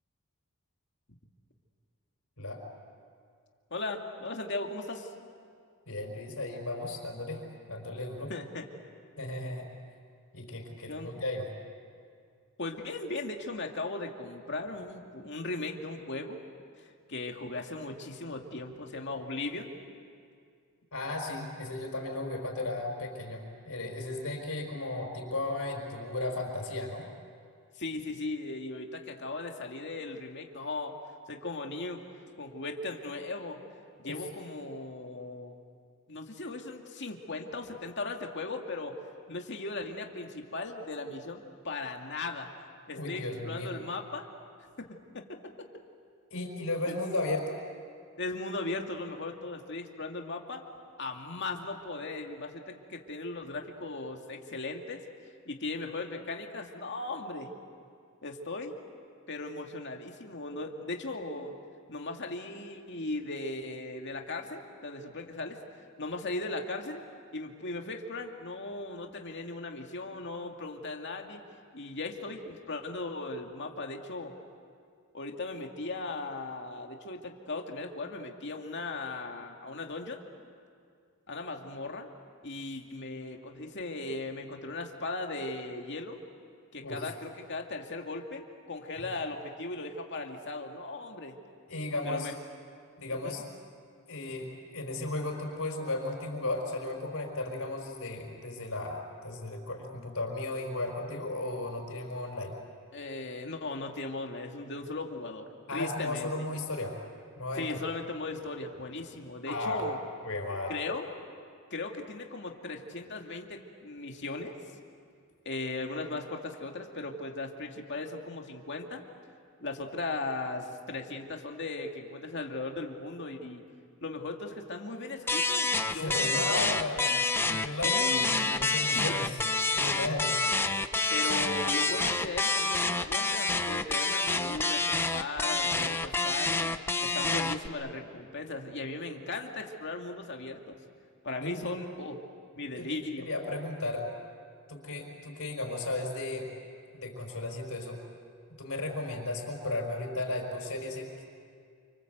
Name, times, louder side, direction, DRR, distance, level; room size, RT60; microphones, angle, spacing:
voice 1, 3.7-5.1 8.3-8.7 10.9-11.2 12.6-16.4 16.8-19.7 27.8-30.9 31.3-32.1 32.4-33.6 34.0-35.5 36.1-39.0 39.3-42.5 42.9-44.3 44.8-44.9 45.1-45.2 46.8-46.9 48.2-50.6 51.0-55.0 55.5-57.5 58.2-58.7 59.3-61.6 61.9-65.6 66.0-67.0 67.3-71.4 71.7-74.3 75.1-80.2 81.3-82.1 82.4-86.2 86.7-91.4 92.0-92.3 93.2-93.4 102.9-106.3 107.6-110.0 110.7-111.2 111.7-114.6 115.5-119.0 119.6-123.6 124.0-125.7 125.9-126.6 127.8-128.6 128.9-129.1 131.1-136.7 137.0-140.8 141.2-142.2 142.6-143.3, left 2 dB, 55° left, 2 dB, 2.3 m, -37 dB
voice 2, 5.9-7.4 7.7-8.3 9.2-9.7 10.3-11.5 20.9-27.1 34.0-34.3 42.9-43.8 46.3-47.6 86.8-87.1 89.0-89.1 91.7-92.3 93.0-93.4 94.1-102.6 105.7-107.0 107.4-107.7 109.5-109.8 110.2-110.8 125.9-127.1 127.4-129.4 129.7-130.3 141.4-141.7 142.7-144.1 144.7-146.5 146.9-148.0 148.6-151.2, left 2 dB, 80° left, 1 dB, 5.0 m, -35 dB
sound 1, 125.3-137.7, left 3 dB, 10° left, 0.7 m, -28 dB
28.5 x 26.0 x 8.0 m, 2.2 s
head